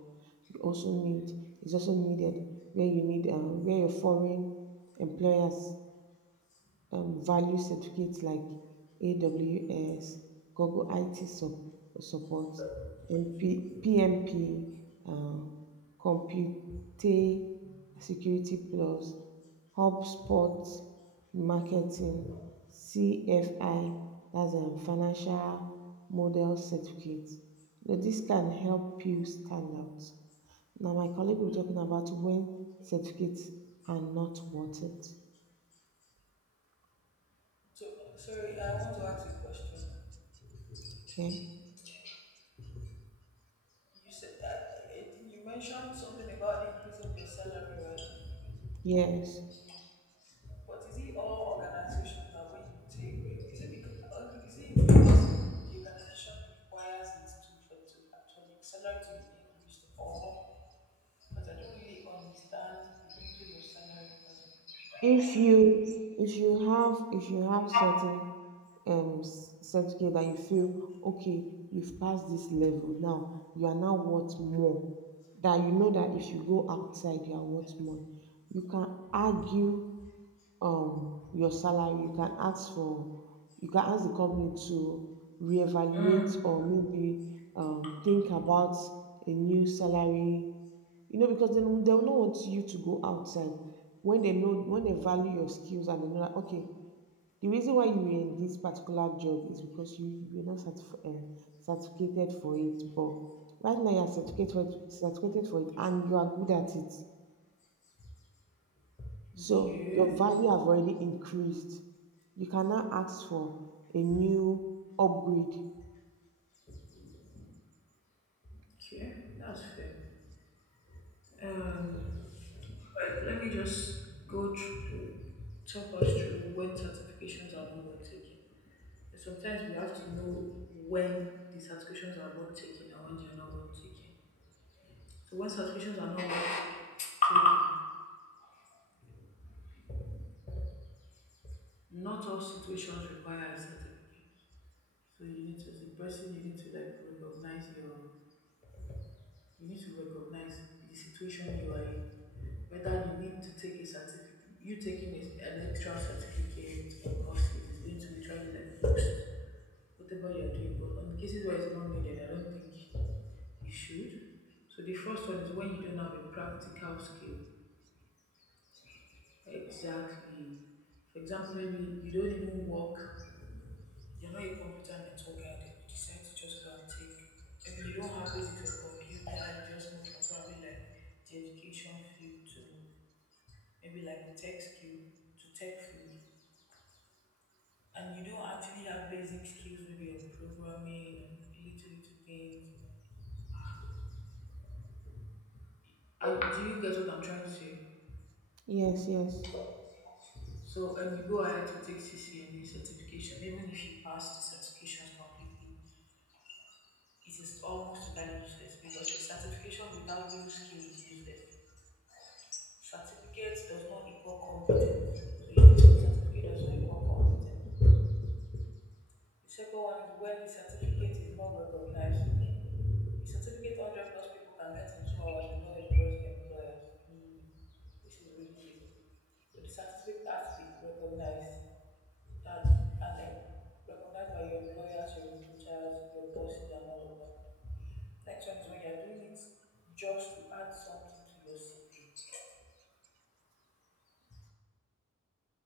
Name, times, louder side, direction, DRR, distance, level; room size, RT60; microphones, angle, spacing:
voice 1, 0.5-1.3 1.6-2.4 2.7-4.5 5.0-5.6 6.9-8.4 9.0-10.1 10.6-11.5 12.0-12.5 13.1-14.6 15.0-15.5 16.0-16.5 17.0-17.4 18.0-19.1 19.8-20.8 21.3-22.2 22.9-23.9 24.3-25.6 26.1-27.2 27.8-30.1 30.8-32.5 32.9-33.5 33.9-34.9 41.2-41.4 48.8-49.4 65.0-65.9 66.2-68.2 68.9-70.7 71.0-71.4 71.7-73.3 73.6-74.8 75.4-78.0 78.5-79.8 80.6-83.1 83.6-85.0 85.4-87.2 87.6-88.9 89.3-90.4 91.1-93.6 94.0-96.6 97.4-100.7 101.0-101.2 101.7-103.1 103.6-104.7 105.0-106.8 109.4-111.6 112.4-113.5 113.9-114.6 115.0-115.5 121.8-122.1 198.7-199.3, right 5 dB, 75° right, 10 dB, 0.3 m, -30 dB
voice 2, 38.3-39.2 39.4-39.8 40.7-40.9 41.3-41.4 41.8-42.1 44.1-46.7 47.0-48.1 48.4-48.6 49.7-49.8 50.7-54.3 54.5-55.5 55.7-56.2 56.7-57.1 58.8-59.0 60.0-60.3 61.3-62.8 63.2-65.1 67.7-67.8 85.9-86.2 109.3-110.1 118.9-119.9 121.4-122.3 122.6-123.9 124.3-125.1 125.7-126.9 127.2-127.9 129.3-130.4 130.7-131.2 131.5-132.5 132.8-133.6 135.3-136.7 137.2-137.7 141.9-143.5 145.2-148.0 149.6-150.6 150.8-152.0 152.4-154.0 154.6-159.1 160.1-162.7 162.9-163.0 163.6-164.1 164.8-166.5 166.8-167.4 169.5-170.5 171.1-173.1 174.2-175.6 175.9-176.8 177.6-180.7 181.3-182.3 182.6-182.7 183.8-184.5 184.8-185.0 185.6-186.1 187.9-189.4 189.6-191.3 191.6-192.0 192.3-192.6 193.5-193.7 196.2-197.8 199.5-199.6 200.8-202.7 203.1-204.5 204.8-205.1 207.4-208.5 208.8-211.3 212.2-212.3 212.9-213.0 213.3-215.0 215.4-217.9 219.6-222.4 222.7-223.0 223.5-224.2 224.6-226.8 227.1-227.3 228.2-228.6 229.8-230.4 230.8-231.4 232.4-232.7 233.0-233.3 234.1-235.3 235.7-237.1 238.3-239.3 240.0-240.3 240.5-241.0 241.4-241.6, left 1 dB, 35° left, -1 dB, 0.6 m, -33 dB
5.3 x 3.2 x 2.8 m, 1.5 s
head